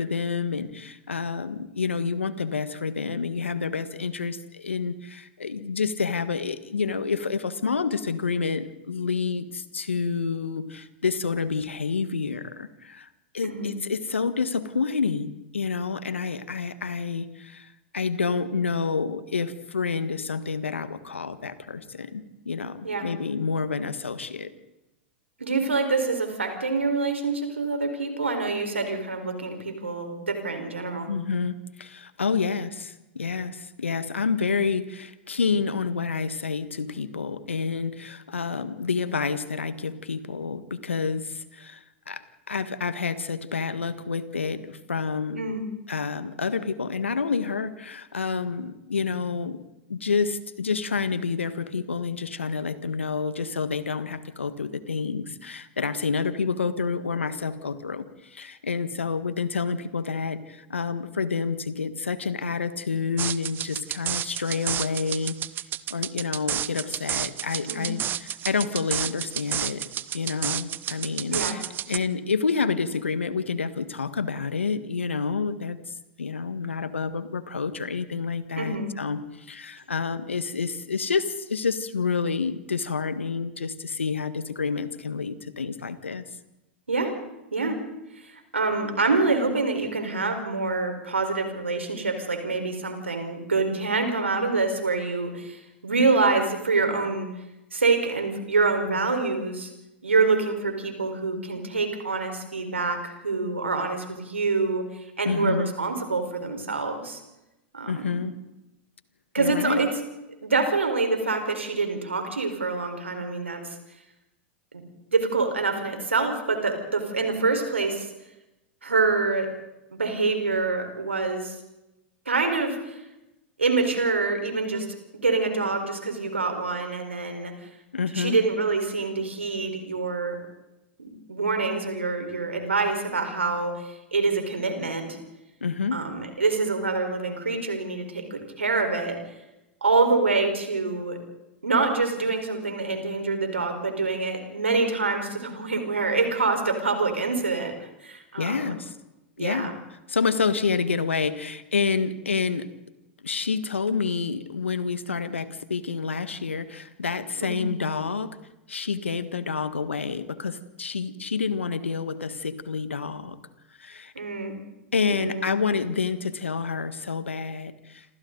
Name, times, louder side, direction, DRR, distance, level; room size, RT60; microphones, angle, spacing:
voice 1, 0.0-13.1 13.3-24.5 31.1-45.4 45.9-49.6 49.9-65.3 65.9-69.9 70.1-71.6 71.9-75.8 76.2-86.2 105.2-105.7 107.9-108.3 109.4-109.9 127.9-128.4 135.6-136.0 148.4-148.9 149.4-149.7 150.1-152.7 153.2-158.4 158.7-163.4 163.8-164.1 164.9-168.0, left 5 dB, 85° left, 12 dB, 1.6 m, -28 dB
voice 2, 13.4-13.8 22.8-23.1 25.4-31.1 45.3-45.6 67.7-67.9 71.3-71.6 78.6-78.9 86.9-87.1 87.5-87.8 88.2-97.3 97.7-99.7 100.0-107.2 107.7-108.0 109.3-109.9 110.4-113.7 114.7-118.1 118.8-119.5 119.9-121.6 122.3-123.0 123.6-124.9 125.1-127.7 128.1-130.4 131.0-135.1 135.9-139.2 139.8-141.2 141.6-147.7 148.0-148.8 149.4-149.7 157.4-157.7 164.1-164.6 165.1-165.5, right 3 dB, 90° right, 5 dB, 4.5 m, -26 dB
sound 1, 63.2-72.0, right 11 dB, 30° right, 1.0 m, -30 dB
28.0 x 26.5 x 4.0 m, 0.95 s
hypercardioid pair, 95°, 6 cm